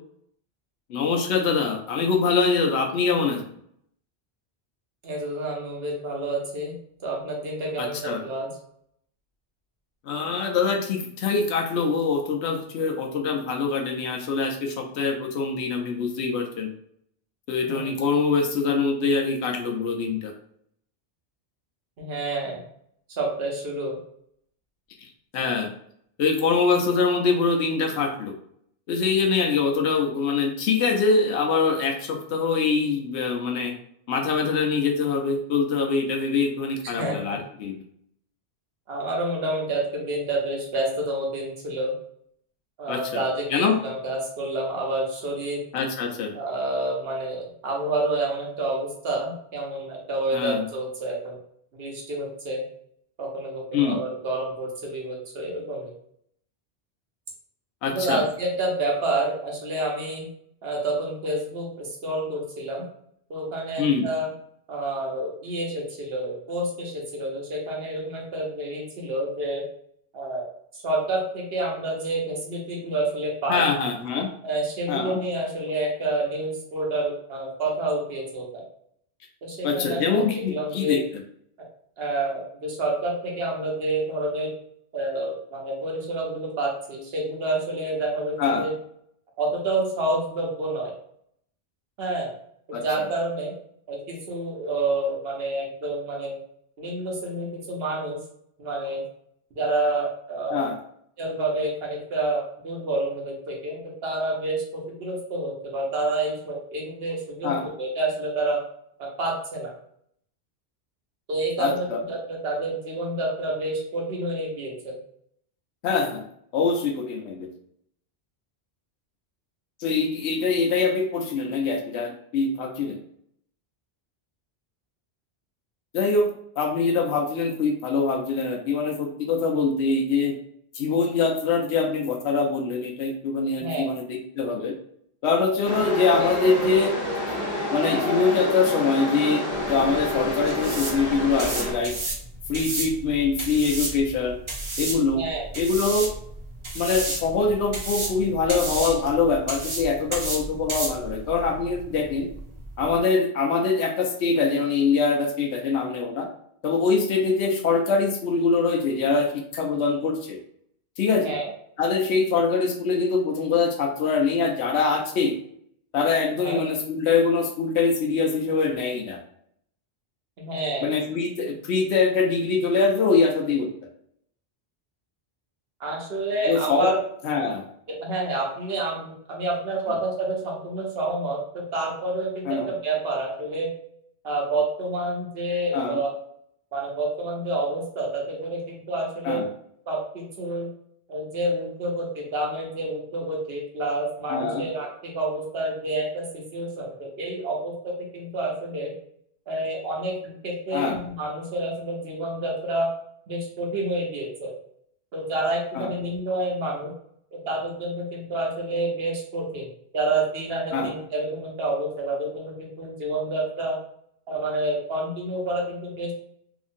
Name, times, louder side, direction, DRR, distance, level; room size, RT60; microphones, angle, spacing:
voice 1, 0.9-3.4 7.8-8.2 10.1-16.7 17.5-20.3 25.3-25.7 26.2-28.3 28.9-33.7 34.1-37.7 42.9-43.2 43.5-43.7 45.7-46.3 50.3-50.6 53.7-54.0 57.8-58.2 63.8-64.1 73.5-74.3 74.9-75.2 79.6-81.0 88.4-88.7 92.7-93.1 100.5-100.7 107.4-107.7 111.6-112.0 115.8-116.2 116.5-117.5 119.8-123.0 125.9-130.4 130.8-134.8 135.2-136.9 137.7-141.9 142.5-144.4 144.8-145.2 145.6-146.1 146.7-152.3 152.8-156.3 156.6-160.4 161.0-161.4 161.8-165.3 165.9-169.2 170.8-173.7 176.5-176.9 177.2-177.6 182.5-182.7 185.7-186.0 189.2-189.5 194.3-194.6 200.7-201.0 205.7-205.9 210.7-210.9, left 4 dB, 90° left, 2 dB, 0.9 m, -24 dB
voice 2, 5.0-8.5 17.6-17.9 22.0-22.6 23.1-24.0 37.0-37.4 38.9-41.9 42.8-45.6 46.3-51.4 51.7-52.6 53.2-55.9 57.9-60.3 60.6-62.8 63.3-64.3 64.7-69.6 70.1-70.5 70.7-73.7 74.4-78.6 79.4-81.0 82.0-84.5 84.9-88.7 89.4-90.9 92.0-92.3 92.7-93.5 93.9-96.3 96.8-98.2 98.6-99.0 99.6-100.6 101.2-108.6 109.0-109.7 111.3-115.0 133.6-133.8 145.1-145.5 161.2-161.5 166.4-166.6 170.4-170.9 175.8-177.0 178.0-183.7 184.2-186.1 186.7-189.4 189.9-190.7 191.1-198.9 199.5-202.9 203.3-204.5 205.1-206.9 207.3-209.7 209.9-213.8 214.3-216.1, right 2 dB, 70° right, -1 dB, 1.0 m, -28 dB
Chatter / Subway metro underground, 135.6-141.7, left 1 dB, 45° left, 1.0 m, -28 dB
sound 1, 139.5-153.0, right 2 dB, 35° right, 0.5 m, -33 dB
2.8 x 2.5 x 2.5 m, 0.67 s
omnidirectional pair, 1.1 m